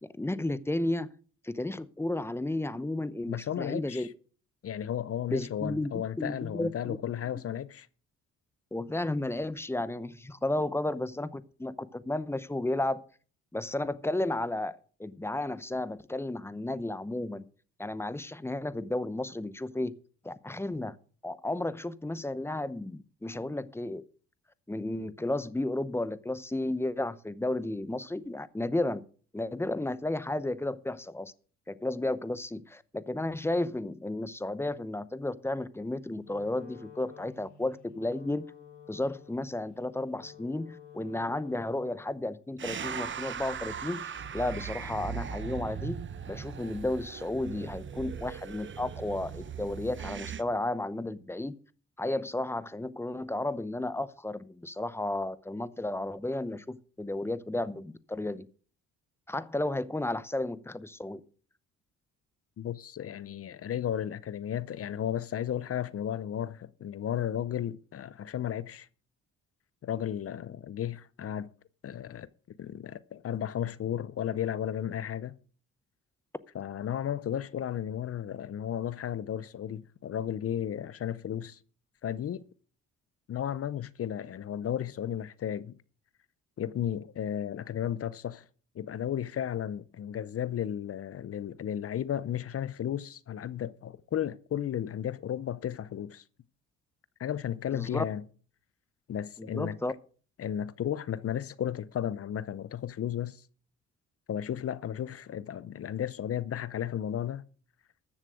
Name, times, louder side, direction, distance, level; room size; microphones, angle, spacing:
voice 1, 0.0-1.1 1.4-4.1 5.3-5.9 6.2-7.0 8.7-13.0 13.5-17.4 17.8-20.0 20.2-21.0 21.2-24.0 24.7-29.0 29.3-31.3 31.7-38.5 38.9-46.0 46.3-51.6 52.0-58.5 59.3-61.2 97.7-98.0 99.4-99.9, left 2 dB, 10° left, 0.8 m, -33 dB
voice 2, 3.3-4.1 4.6-7.9 62.6-68.9 69.8-71.5 71.8-72.3 72.6-75.4 76.5-81.6 82.0-82.5 83.3-85.7 86.6-88.5 88.7-96.2 97.2-98.2 99.1-99.8 100.4-103.4 104.3-107.4, left 10 dB, 50° left, 0.7 m, -34 dB
Wind instrument woodwind instrument, 36.2-42.2, left 8 dB, 85° left, 3.1 m, -52 dB
sound 1, 42.6-50.4, right 7 dB, 40° right, 0.9 m, -39 dB
13.5 x 7.3 x 6.3 m
cardioid pair, 90°, 30 cm